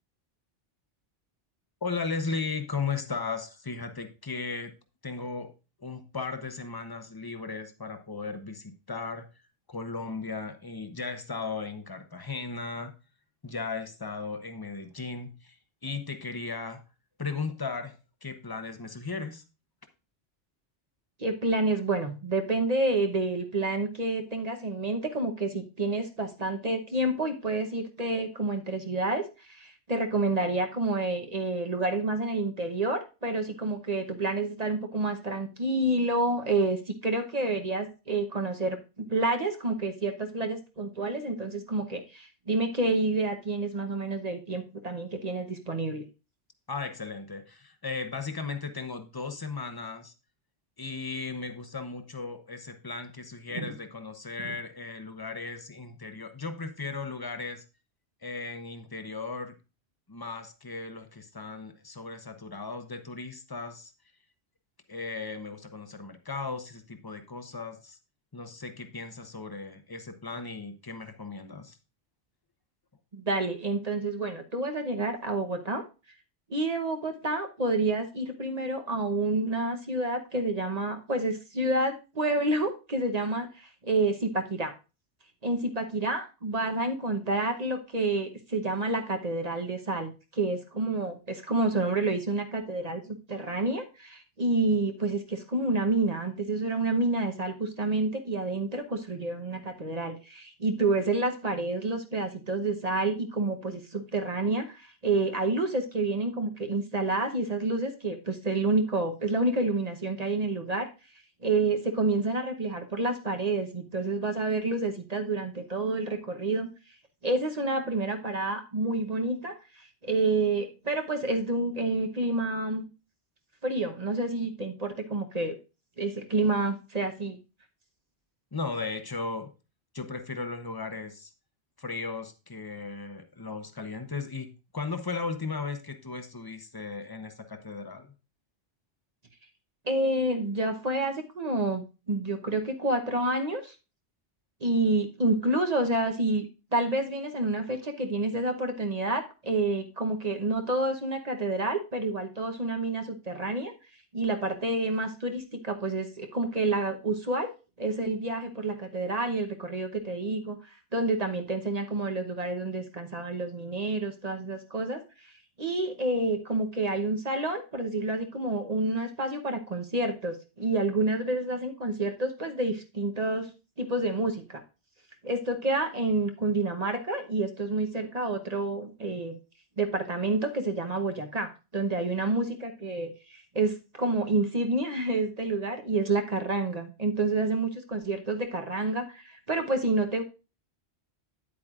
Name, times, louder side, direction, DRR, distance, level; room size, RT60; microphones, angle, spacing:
voice 1, 1.8-4.7 5.0-5.5 5.8-9.3 9.7-12.9 13.4-16.8 17.2-18.0 18.2-19.4 46.7-50.1 50.8-57.6 58.2-59.5 60.1-63.9 64.9-68.0 68.3-71.8 128.5-129.5 129.9-131.3 131.8-134.5 134.7-138.1, left 4 dB, 25° left, 8 dB, 0.8 m, -36 dB
voice 2, 21.2-46.0 53.5-53.7 73.1-75.8 76.5-84.7 85.4-110.9 111.4-116.7 117.2-122.9 123.6-125.6 126.0-127.4 139.9-143.7 144.6-153.7 154.1-157.5 157.8-160.6 160.9-165.0 165.6-173.5 173.8-174.6 175.2-179.4 179.8-190.2, right 2 dB, 40° right, 4 dB, 1.0 m, -29 dB
9.5 x 8.6 x 2.4 m, 0.31 s
omnidirectional pair, 1.2 m